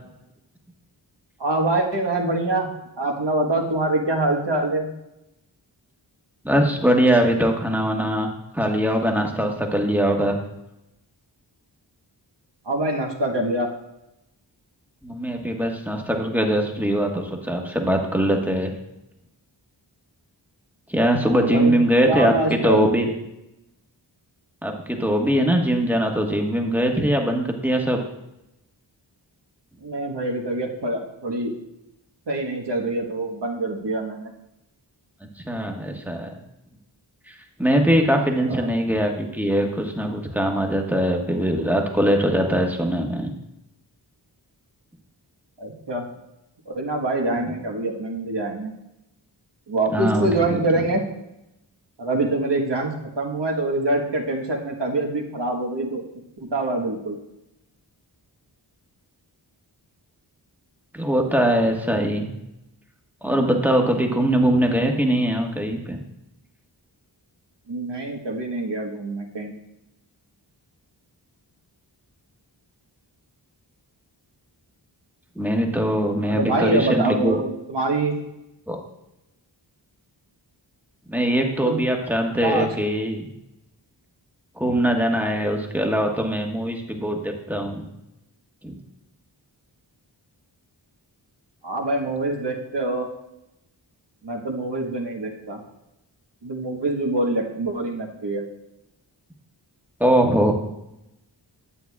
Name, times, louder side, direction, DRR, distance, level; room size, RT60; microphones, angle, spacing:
voice 1, 1.4-2.7 3.0-4.9 12.6-13.7 21.2-22.9 29.8-31.5 32.3-34.3 38.4-38.7 45.6-46.0 46.7-48.7 49.7-51.0 52.0-56.0 56.4-57.2 67.7-69.5 76.2-78.2 81.6-81.8 82.4-82.7 91.6-93.1 94.2-95.6 96.4-98.4, right 2 dB, 65° right, 1 dB, 1.3 m, -25 dB
voice 2, 6.4-10.4 15.0-18.7 20.9-23.1 24.6-28.0 35.4-36.3 37.6-43.3 47.3-47.5 49.9-50.6 60.9-62.3 63.2-66.0 75.4-77.4 78.7-78.8 81.1-83.3 84.6-87.8 88.6-88.7 100.0-100.5, equal, 5° right, 2 dB, 1.3 m, -22 dB
9.7 x 7.9 x 2.3 m, 0.88 s
cardioid pair, 40°, 45 cm